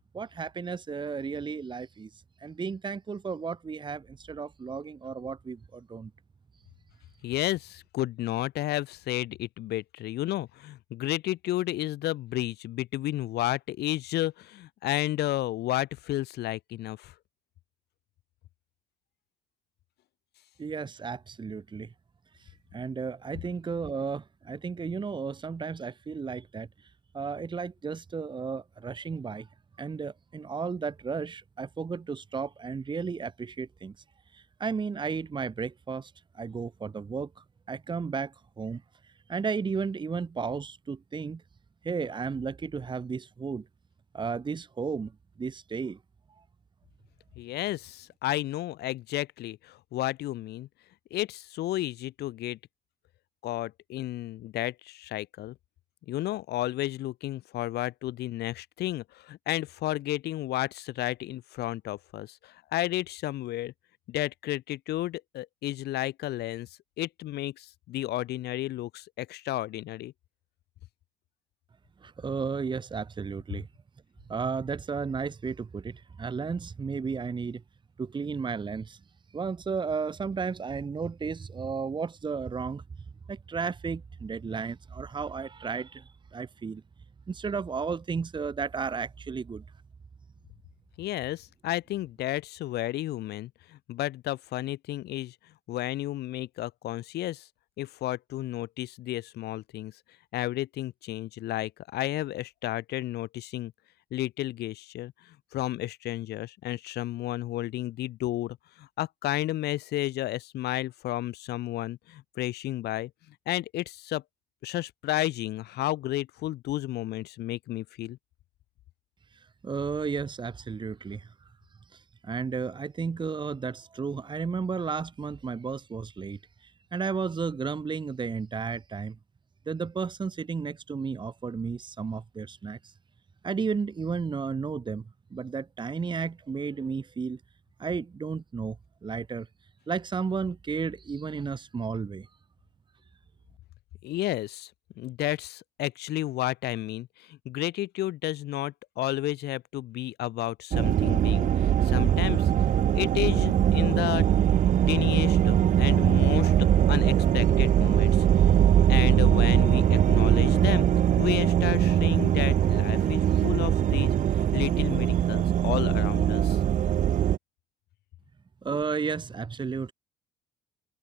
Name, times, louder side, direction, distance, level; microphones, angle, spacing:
voice 1, 0.1-6.1 20.6-21.9 22.4-26.7 27.1-29.5 29.8-33.9 34.3-37.3 37.7-38.8 39.3-41.4 41.8-43.7 44.1-45.1 45.4-46.0 72.0-73.7 74.3-77.6 78.0-79.0 79.3-82.8 83.3-86.8 87.3-89.6 119.3-121.3 121.9-129.2 129.7-132.9 133.4-137.4 137.8-138.8 139.0-139.5 139.9-142.3 168.6-169.9, right 5 dB, 25° right, 1.9 m, -33 dB
voice 2, 7.2-17.1 47.4-50.7 51.1-52.6 53.4-55.5 56.1-63.7 64.1-66.7 67.0-70.1 91.0-95.3 95.7-97.4 97.8-99.9 100.3-103.7 104.1-105.1 105.5-113.1 113.5-114.2 114.6-118.2 144.0-144.7 145.0-152.5 152.9-154.3 154.9-158.5 158.9-160.9 161.2-166.6, left 15 dB, 75° left, 5.6 m, -32 dB
sound 1, 150.7-167.4, right 10 dB, 50° right, 1.1 m, -22 dB
cardioid pair, 110°, 17 cm